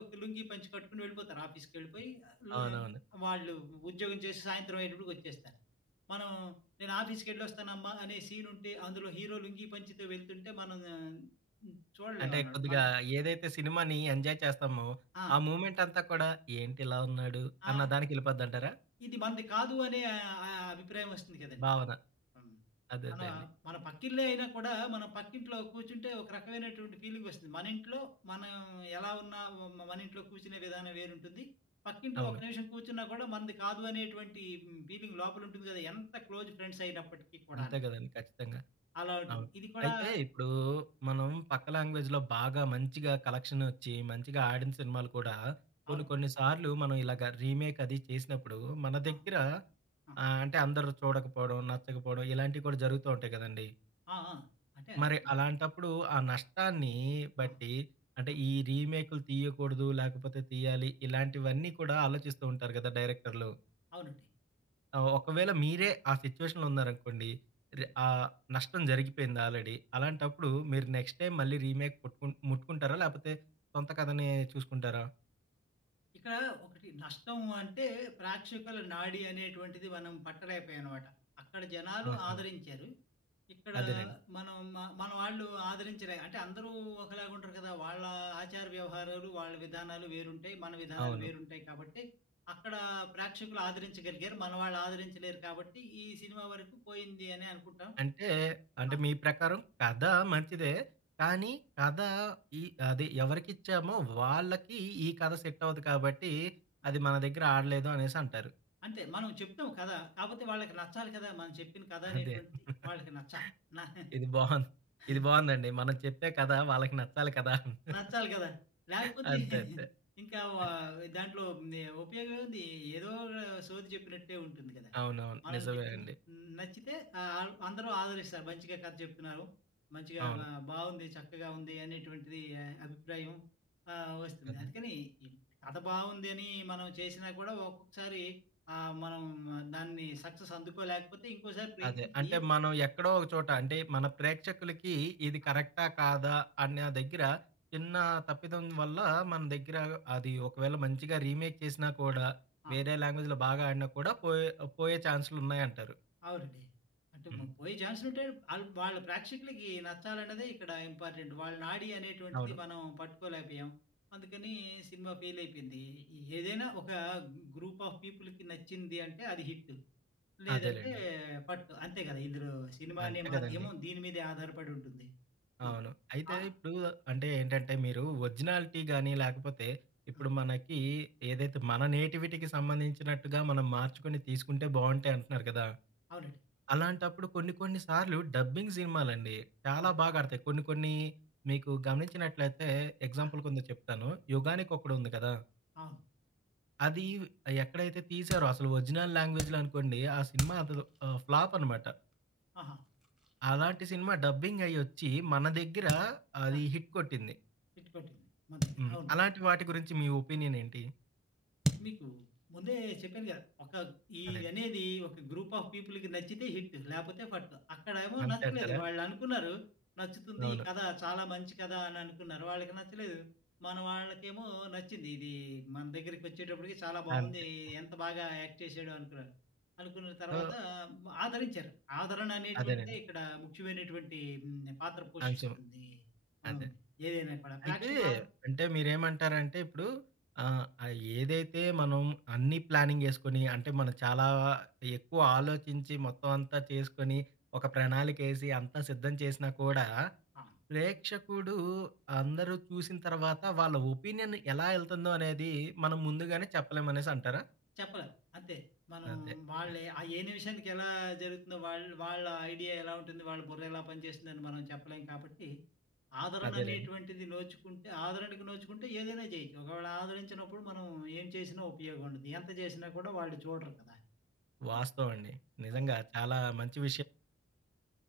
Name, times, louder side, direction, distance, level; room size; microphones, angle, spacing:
voice 1, 0.0-2.8 3.1-5.3 6.1-6.5 6.8-11.3 11.6-12.8 15.1-15.3 17.6-17.8 19.0-21.6 22.3-22.6 23.1-31.5 31.8-37.2 37.5-37.8 38.9-40.2 45.9-46.1 49.1-49.2 50.1-50.2 54.1-54.4 54.9-55.1 57.4-57.5 58.3-58.4 63.9-64.1 67.7-67.9 76.2-81.0 81.5-82.9 83.6-92.1 92.5-97.9 98.9-99.0 108.8-112.5 112.8-113.4 113.7-114.1 115.0-115.2 117.9-118.5 118.9-119.8 120.2-124.9 125.4-129.5 129.9-133.4 133.9-135.4 135.6-138.3 138.7-141.9 142.2-142.4 152.6-152.8 156.2-156.7 157.2-163.7 164.1-169.8 170.4-175.1 175.6-175.7 176.3-176.5 180.1-180.2 186.1-186.3 189.8-189.9 193.2-193.3 195.8-196.0 202.5-202.8 206.5-206.6 207.8-209.1 211.8-213.4 213.7-219.6 220.0-223.3 223.6-229.3 229.8-236.0 236.4-236.7 237.0-238.2 250.3-250.4 257.8-258.1 258.3-258.6 258.9-265.6 266.1-274.0 275.7-275.9, left 2 dB, 70° left, 1.8 m, -42 dB
voice 2, 2.5-3.0 12.2-15.0 15.3-18.8 21.6-22.0 22.9-23.4 32.2-32.4 37.5-38.6 39.3-39.5 39.8-45.6 45.9-49.6 50.2-53.7 55.0-57.9 58.2-63.6 64.9-67.4 67.7-71.9 72.2-73.4 73.7-75.1 82.0-82.4 83.7-84.1 91.0-91.3 98.0-100.9 101.2-106.5 106.8-108.5 112.1-112.4 113.3-113.5 114.1-114.7 115.1-117.8 119.0-119.9 124.9-126.1 130.2-130.4 134.5-134.7 141.8-147.4 147.7-152.4 152.7-155.9 157.3-157.5 162.3-162.6 170.5-171.0 173.0-173.7 175.6-179.8 180.2-185.8 186.7-191.1 191.4-193.6 193.9-195.4 196.8-201.9 203.4-207.4 208.8-210.9 214.3-214.5 218.2-218.8 220.4-220.7 227.1-227.3 230.3-230.5 232.5-233.0 235.2-235.6 236.4-236.7 237.6-240.0 240.4-247.2 247.5-250.1 250.7-257.4 259.1-259.3 266.4-266.9 274.6-277.0, right 5 dB, 55° right, 0.4 m, -34 dB
sound 1, 197.4-205.3 205.9-206.6 206.9-207.0 207.2-207.3 208.6-209.7 210.9-211.0 211.6-212.5, right 1 dB, ahead, 0.6 m, -42 dB
16.5 x 5.7 x 2.6 m
head